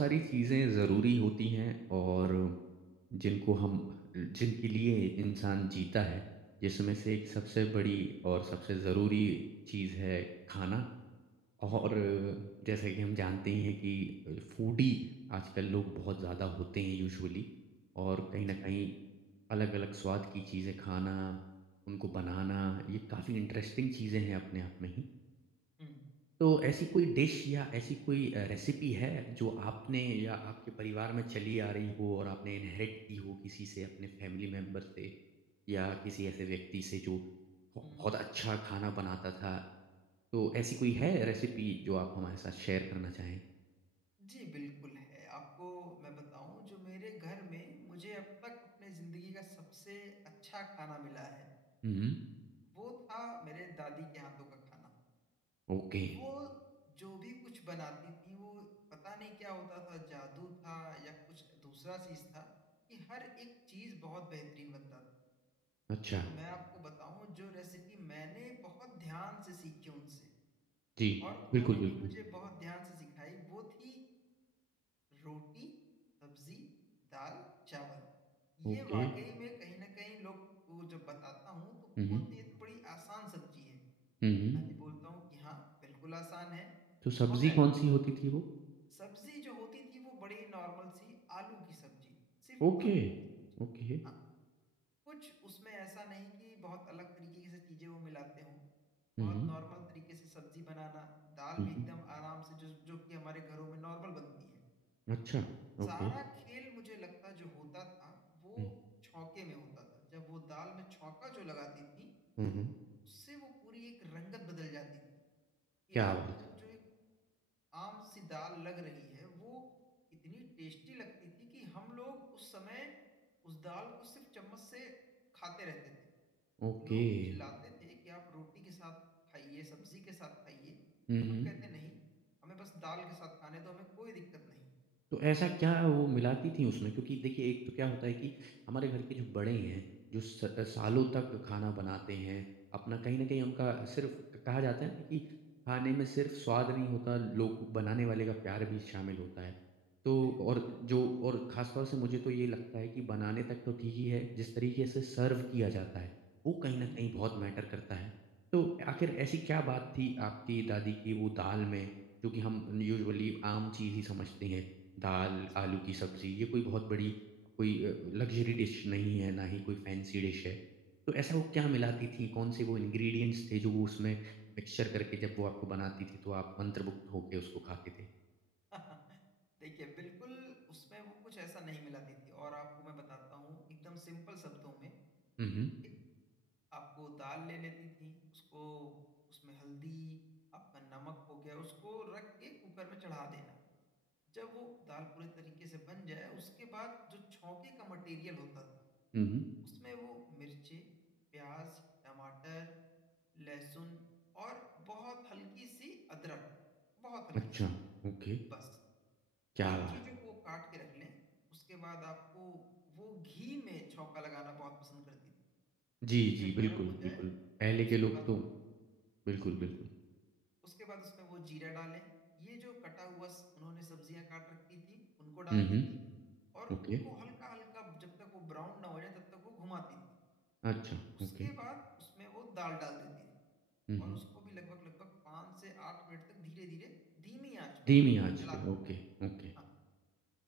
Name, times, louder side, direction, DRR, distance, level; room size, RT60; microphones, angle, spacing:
voice 1, 0.0-2.6 3.1-3.8 4.1-6.2 6.6-10.9 11.6-17.5 18.0-18.9 19.5-21.4 21.9-25.0 26.4-35.1 35.7-37.2 38.0-39.6 40.3-43.4 51.8-52.2 55.7-56.2 65.9-66.3 71.0-71.2 71.5-72.1 78.6-79.1 82.0-82.2 84.2-84.7 87.0-88.5 92.6-93.1 93.6-94.0 99.2-99.5 101.6-101.7 105.1-105.5 105.8-106.1 108.6-108.7 112.4-112.7 115.9-116.2 126.6-127.4 131.1-131.5 135.1-139.9 140.1-142.5 142.7-145.2 145.7-149.5 150.0-156.1 156.4-158.1 158.5-161.9 162.2-164.6 165.0-167.1 167.6-170.6 171.1-174.3 174.7-178.1 185.4-185.7 199.1-199.5 207.5-207.7 208.0-208.4 209.6-210.0 216.0-217.3 217.6-218.4 219.3-219.7 225.5-225.8 226.9-227.0 230.6-231.5 233.9-234.2 237.9-239.5, right 6 dB, 20° right, 8 dB, 0.5 m, -35 dB
voice 2, 44.2-50.1 50.4-51.5 52.6-54.9 56.1-56.5 56.9-62.5 62.9-65.0 66.2-70.3 71.2-74.0 75.1-75.7 76.2-76.6 77.0-78.0 78.6-80.4 80.7-83.8 84.5-86.7 87.2-87.6 88.9-92.2 92.4-93.1 94.0-94.1 95.1-98.6 99.2-104.6 105.8-108.7 109.0-112.1 113.1-115.0 115.9-116.8 117.7-119.6 120.2-122.9 123.4-124.9 125.3-125.9 126.8-129.0 129.3-130.8 131.3-132.0 132.4-134.7 140.7-141.0 150.1-150.6 156.7-157.0 165.4-165.6 178.7-179.2 179.6-184.9 186.7-188.9 189.3-190.2 190.5-193.5 194.3-198.7 199.8-200.9 201.3-202.7 203.3-204.0 204.3-206.4 207.0-207.7 208.5-208.7 209.7-211.1 211.5-212.6 212.9-215.2 216.2-217.2 217.8-218.3 219.6-219.7 220.6-222.1 222.4-226.0 226.5-230.0 231.2-233.3 234.0-237.9 238.4-238.6 239.5-239.6, equal, ahead, 0 dB, 2.7 m, -51 dB
12.5 x 5.0 x 3.3 m, 1.3 s
hypercardioid pair, 40°, 47 cm